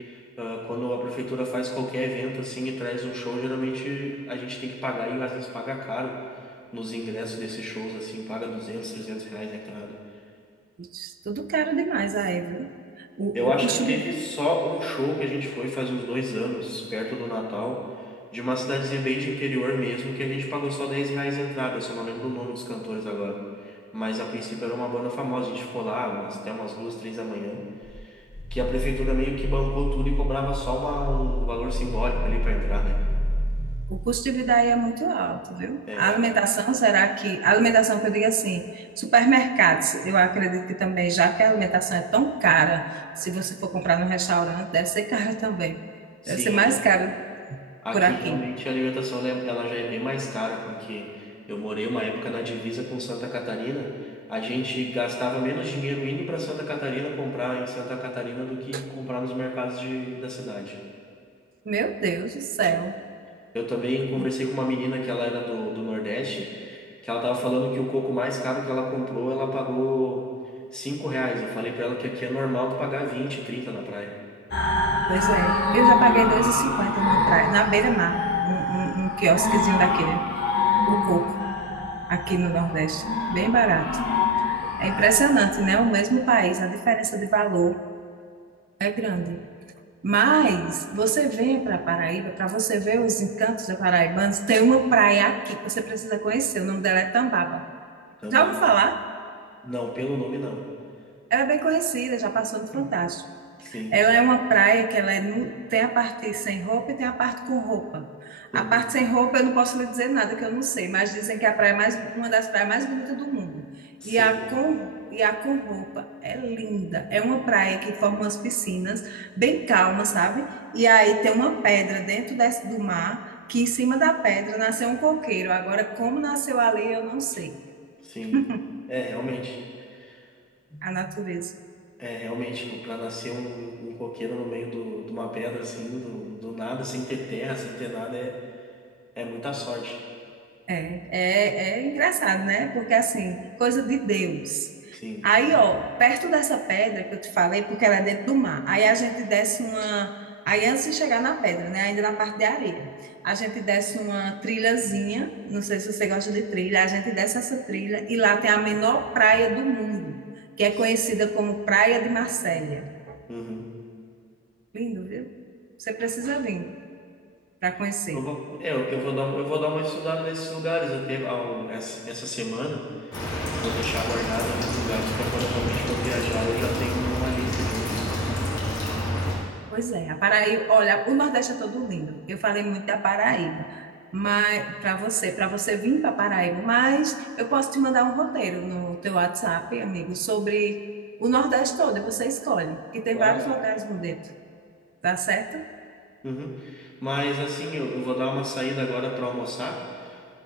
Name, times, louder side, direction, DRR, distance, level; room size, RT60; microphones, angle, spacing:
voice 1, 0.0-6.2 6.7-10.0 13.3-27.6 28.0-28.2 28.5-33.0 35.9-36.2 46.2-46.8 47.8-60.8 62.7-62.8 63.5-70.2 70.7-74.2 78.8-79.0 98.2-98.6 99.6-100.6 102.7-102.9 103.6-103.9 108.5-108.8 114.0-114.4 128.0-128.4 128.9-129.6 130.0-130.2 130.7-131.1 132.0-138.4 139.2-140.0 145.0-145.3 163.3-163.7 168.1-178.2 193.1-193.4 196.2-200.2, equal, 5° left, -2 dB, 1.1 m, -30 dB
voice 2, 10.8-14.0 33.9-45.8 46.3-47.2 47.5-47.6 47.9-48.4 58.7-58.8 61.7-63.0 64.2-64.3 74.9-80.2 80.9-81.4 82.1-83.9 84.5-87.8 88.8-89.4 90.0-97.6 98.3-99.0 101.3-103.2 103.7-113.6 114.0-123.2 123.5-127.6 128.3-128.6 130.8-131.5 140.7-145.0 145.2-150.1 150.5-152.9 153.2-160.2 160.6-163.2 164.7-165.3 165.9-166.7 167.6-168.2 175.6-175.7 179.7-183.9 184.1-190.8 191.2-194.2 195.0-195.7, right 6 dB, 45° right, 12 dB, 0.4 m, -23 dB
Growling, 27.8-34.2, equal, 80° left, 1.0 m, -26 dB
sound 1, 74.5-85.8, left 4 dB, 55° left, 1.3 m, -24 dB
sound 2, 173.1-179.3, equal, 20° left, 1.9 m, -28 dB
12.5 x 10.5 x 3.0 m, 2.3 s
head